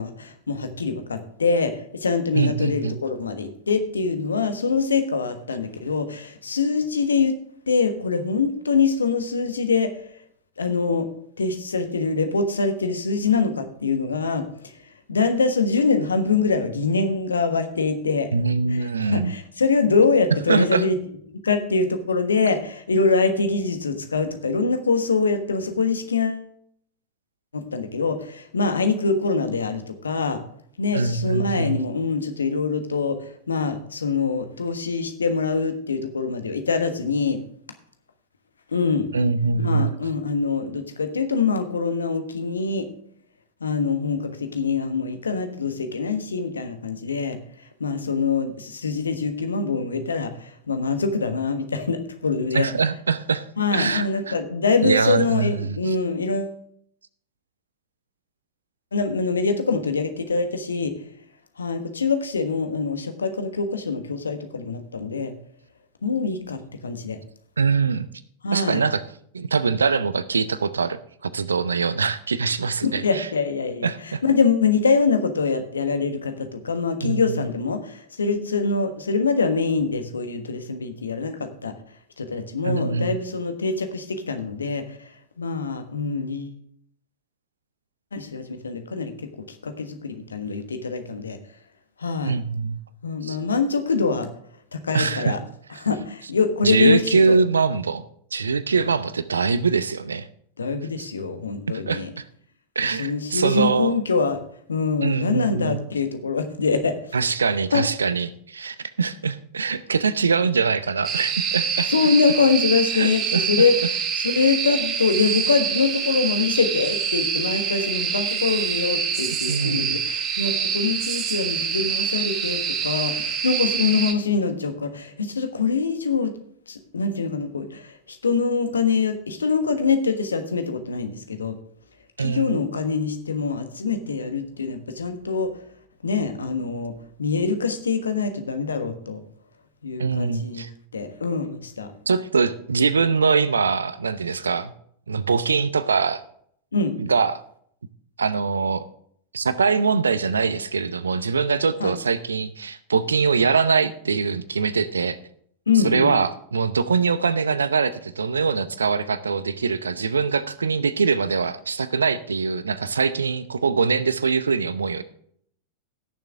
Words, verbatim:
もうはっきり分かって、ちゃんとうんうんう実が取れるとん。ころまで行ってっていうのは、その成果はあったんだけど、数字で言って、これ本当にその数字で、あの、提出されてる、レポートされてる数字なのかっていうのが、だんだんそのじゅうねんの半分ぐらいは疑念が湧いていうて、ん。それをどうやって取り下げるかっていうところで、いろいろ アイティー 技術を使うとか、いろんな構想をやっても、そこで試験思ったんだけど、まあ、あいにくコロナであるとか、ね、うんそのうんうん。前にも、うん、ちょっといろいろと、まあ、その、投資してもらうっていうところまでは至らずに、うん、うんうんうん。まあ、うん、あの、どっちかっていうと、まあ、コロナを機に、あの、本格的に、あ、もういいかなって、どうせいけないし、みたいな感じで、まあ、その、数字でじゅうきゅうまんぼん植えたら、まあ、満足だな、みたいなところで、はい、もうなんか、だいぶいや、うその、いん。うん、いろいろなあのメディアとかも取り上げていただいたし、はい、中学生の、あの社会科の教科書の教材とかにもなったので、もういいかって感じで。うん。確かはい。になんか、多分誰もが聞いたことある活動のような気がしますね。いやいやいやいや。まあでもまあ似たようなことをや、やられる方とか、まあ企業さんでうん。も、それ、その、それまではメインでそういうトレーサビリティやらなかった人たちうんうも、だいぶん。その定着してきたので、まあ、うん、いいし始めたので、かなり結構きっかけ作りみたいなのを言っていただいたので、はい。うんうん。うん、まあ、満足度は高いから、よ、これでよし19と。万本。じゅうきゅうまん本ってだいぶですよね。だいぶですよ、本当に。その数そ字の根の、拠は、ううんうんん、何なんだっうん。ていうところで、確かに確かに。桁違うんじゃないかな。そんな感じがしてね、それ、それだと、いや、他のところも見せてって言って、毎回その他のところを見ようって言ってう言ってるんだけど、ん。いや、ここに地域は水で流されてとか、なんかそんな話になっちゃうから、え、それこれ以上、つなんていうのかな、こう、人のお金や、人のお金って私集めたことないんですけど、う企業のおん。金にしても集めてやるっていうのはやっぱちゃんとね、あの、見える化していかないとダメだろうという感うん。じで、うん、した。ちょっと自分の今、なんていうんですか、募金とかうん、が、あの、社会問題じゃないですけれども、自分がちょっとはい。最近募金をやらないっていう決めてて、うんうそれん。はもうどこにお金が流れててどのような使われ方をできるか自分が確認できるまではしたくないっていう、なんか最近ここごねんでそういうふうに思うよ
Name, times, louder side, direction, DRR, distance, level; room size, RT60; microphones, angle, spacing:
voice 1, 0.0-7.3 7.7-9.9 10.6-14.7 15.1-18.3 18.7-20.9 21.3-26.4 27.5-30.4 30.8-37.4 38.7-39.1 39.6-42.9 43.6-47.4 47.8-52.7 53.6-56.6 58.9-60.9 61.6-65.3 66.0-67.2 68.4-68.8 72.8-81.7 82.2-85.1 85.4-86.6 88.1-89.1 89.5-91.4 92.0-92.3 93.0-94.3 94.7-95.4 95.8-97.4 100.6-102.1 102.9-104.4 104.7-107.2 107.7-107.8 111.9-126.3 126.7-131.5 132.2-135.6 136.0-136.9 137.2-139.2 139.8-140.6 140.9-141.9 146.7-146.9 151.8-151.9 155.7-156.1, left 4 dB, 75° left, 8 dB, 1.3 m, -24 dB
voice 2, 2.3-3.0 18.3-19.3 20.5-20.8 30.9-31.8 39.1-39.9 52.5-53.4 53.7-54.3 54.8-55.9 67.6-68.1 68.5-69.0 69.3-73.2 73.8-74.2 77.0-77.4 82.6-83.2 92.2-92.8 93.2-93.4 94.9-95.4 96.6-98.0 98.3-100.3 101.0-101.1 101.7-102.0 102.8-103.9 105.0-105.8 107.1-111.9 113.0-113.5 119.5-120.0 132.2-132.6 140.0-140.7 142.1-144.7 145.1-146.2 147.0-147.4 148.2-148.9 149.3-155.2 155.7-165.0, right 5 dB, 75° right, 17 dB, 0.6 m, -23 dB
sound 1, 111.0-124.1, right 7 dB, 35° right, 1.4 m, -26 dB
16.5 x 7.0 x 3.6 m, 0.64 s
figure-of-eight pair, 90°, 0 cm